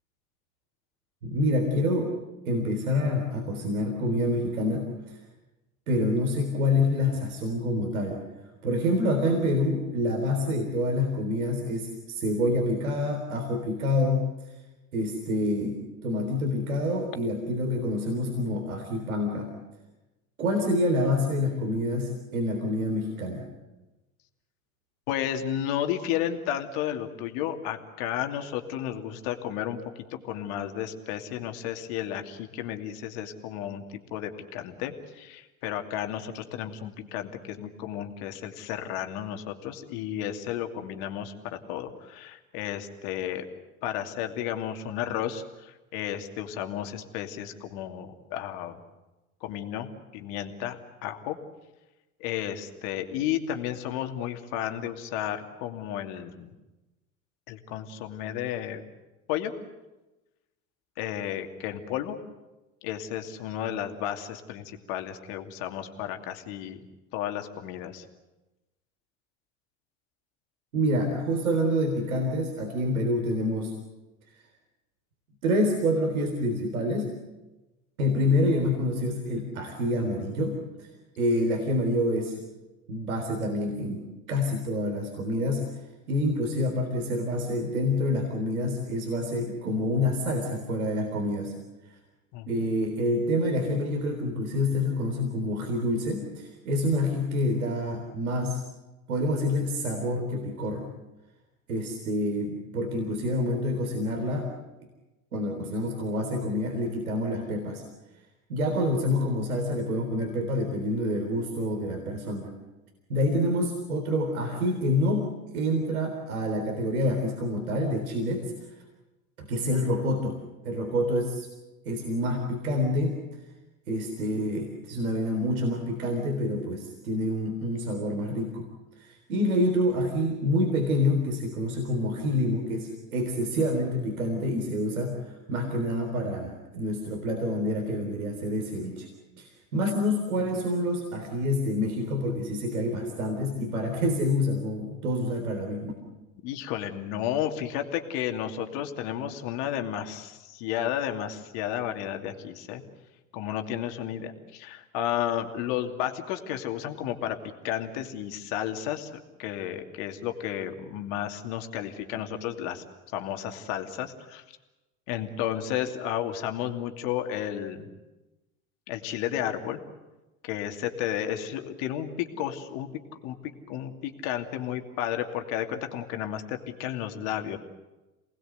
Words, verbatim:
Mira, quiero empezar a, a cocinar comida mexicana, pero no sé cuál es la sazón como tal. Por ejemplo, acá en Perú, la base de todas las comidas es cebolla picada, ajo picado, este, tomatito picado y aquí lo que conocemos como ají panca. ¿Cuál sería la base de las comidas en la comida mexicana? Pues no difieren tanto de lo tuyo. Acá a nosotros nos gusta comer un poquito con más de especie. No sé si el ají que me dices es como un tipo de picante, pero acá nosotros tenemos un picante que es muy común, que es el serrano nosotros, y ese lo combinamos para todo. Este, para hacer, digamos, un arroz, este, usamos especies como ah, comino, pimienta, ajo. Este, y también somos muy fan de usar como el, el consomé de pollo, eh, que en polvo. Ese es uno de las bases principales que usamos para casi todas las comidas. Mira, justo hablando de picantes, aquí en Perú tenemos tres, cuatro ajíes principales. El primero y el más conocido es el ají amarillo. Eh, el ají amarillo es base también en casi todas las comidas, e inclusive aparte de ser base dentro de las comidas, es base como una salsa fuera de las comidas. Ujú. Eh, el tema del ají amarillo creo que inclusive ustedes lo conocen como ají dulce. Es un ají que da más, podemos decirle, sabor que picor. Este, porque inclusive al momento de cocinarla, cuando la cocinamos como base de comida, le quitamos las pepas. Ya cuando lo hacemos como salsa le podemos poner pepa dependiendo del gusto de la persona. De ahí tenemos otro ají que no entra a la categoría de ajís como tal, de chiles, que es el rocoto. El rocoto es, es más picante, este, es una avena mucho más picante, pero pues tiene un, un sabor más rico. Y hay otro ají muy pequeño que se conoce como ají limo, que es excesivamente picante y se usa más que nada para nuestro plato de bandera que vendría a ser el ceviche. Más o menos, ¿cuáles son los ajíes de México? Porque sí sé que hay bastantes. ¿Y para qué se usan? ¿O todos usan para lo mismo? Híjole, no, fíjate que nosotros tenemos una demasiada, demasiada variedad de ajís, ¿eh? Como no tienes una idea. Ah, los básicos que se usan como para picantes y salsas, que, que es lo que más nos califica a nosotros, las famosas salsas. Entonces, ah, usamos mucho el, el chile de árbol, que ese te, es- tiene un picos, un, pic- un, pic- un picante muy padre porque haz de cuenta como que nada más te pican los labios.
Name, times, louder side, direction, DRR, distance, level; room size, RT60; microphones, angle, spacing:
voice 1, 1.2-2.2 2.4-5.2 5.9-8.2 8.6-14.5 14.9-19.5 20.4-23.5 70.7-73.7 75.4-77.1 78.0-80.9 81.2-82.3 82.9-84.0 84.3-85.7 86.1-91.5 91.9-92.0 92.5-98.6 99.1-100.9 101.7-104.5 105.3-107.8 108.5-112.5 113.1-118.5 119.5-120.4 120.7-121.5 121.9-123.2 123.9-128.7 129.0-139.1 139.4-145.9, left 1 dB, 80° right, 2 dB, 3.8 m, -27 dB
voice 2, 25.1-43.5 43.8-48.8 49.4-51.4 52.2-56.5 57.5-58.8 59.3-59.5 61.0-62.2 62.8-66.8 67.1-68.0 92.3-92.7 146.4-152.8 153.3-157.4 157.6-162.8 163.1-164.4 165.1-167.9 168.9-169.8 170.4-177.6, left 11 dB, 55° left, 5 dB, 2.7 m, -32 dB
28.0 x 19.5 x 8.2 m, 1.1 s
figure-of-eight pair, 80°, 42 cm